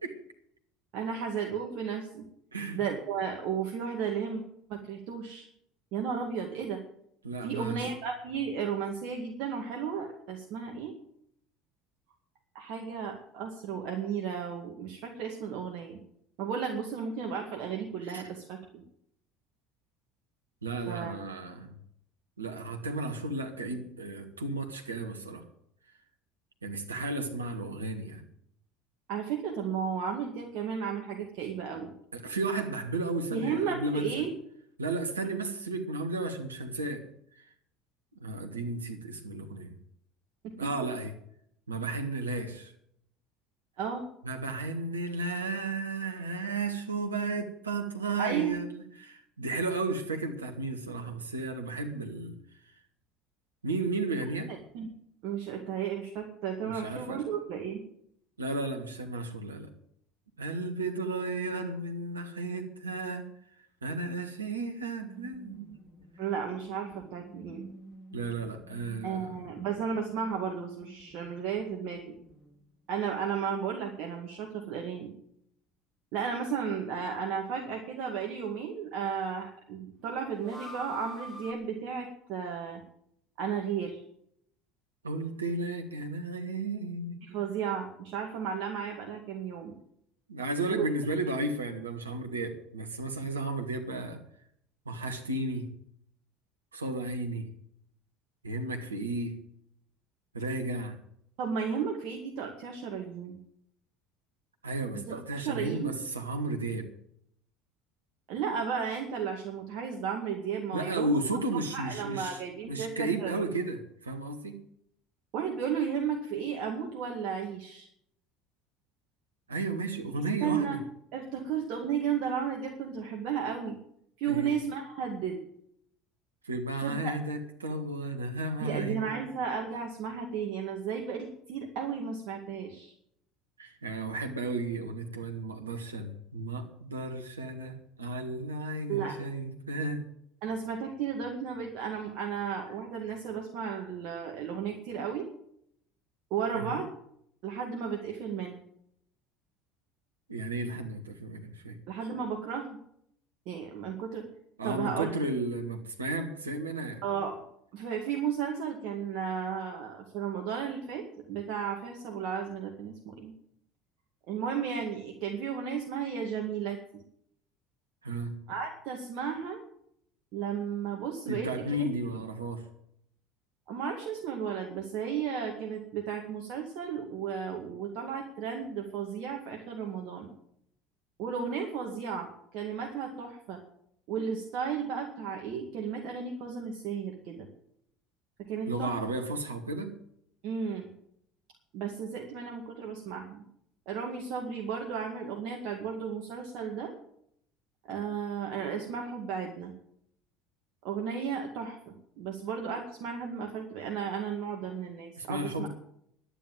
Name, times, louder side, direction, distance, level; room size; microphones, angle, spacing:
voice 1, 0.9-2.3 2.7-4.4 4.7-5.5 5.9-6.8 7.4-10.9 12.5-16.0 16.4-18.8 20.9-21.1 29.1-31.9 33.3-34.3 40.4-40.6 43.8-44.1 48.2-48.6 54.5-54.9 55.2-57.8 66.2-67.7 69.0-72.1 72.9-75.1 76.1-82.8 83.4-84.0 87.2-89.7 90.7-90.9 101.4-103.4 104.9-106.0 108.3-111.2 111.5-113.5 115.3-117.9 120.4-120.8 121.1-123.8 124.2-125.5 126.8-127.1 128.6-132.9 138.9-139.2 140.4-145.2 146.3-146.9 147.4-148.6 151.9-152.8 153.5-154.2 154.6-155.1 157.0-157.4 157.7-163.3 164.3-167.0 168.5-169.6 170.3-171.9 173.7-180.3 181.2-183.6 184.1-187.5 188.5-188.9 190.4-190.9 191.7-193.4 193.9-196.9 197.9-199.7 200.8-205.7, right 7 dB, 60° right, 2.1 m, -34 dB
voice 2, 7.2-7.8 18.1-18.3 20.6-21.7 22.4-25.4 26.6-28.2 32.1-34.1 34.8-37.1 37.3-37.5 38.2-39.7 40.6-41.1 41.7-42.7 44.2-52.4 53.6-54.5 56.6-57.2 58.4-59.7 60.4-63.3 63.8-65.8 68.1-69.4 85.0-87.3 90.3-94.2 94.8-95.7 96.7-97.5 98.4-99.4 100.3-101.0 104.6-106.9 110.7-112.4 112.7-114.6 119.5-120.8 124.3-124.5 126.4-129.0 133.6-140.1 146.5-146.8 150.3-151.8 154.6-157.0 168.0-168.4 171.3-172.7 188.7-190.0 205.2-205.7, right 2 dB, 90° right, 1.6 m, -34 dB
sound 1, 65.0-72.8 73.1-73.2 80.0-81.5, right 1 dB, 15° left, 3.7 m, -49 dB
11.5 x 10.0 x 7.7 m
hypercardioid pair, 65°, 0 cm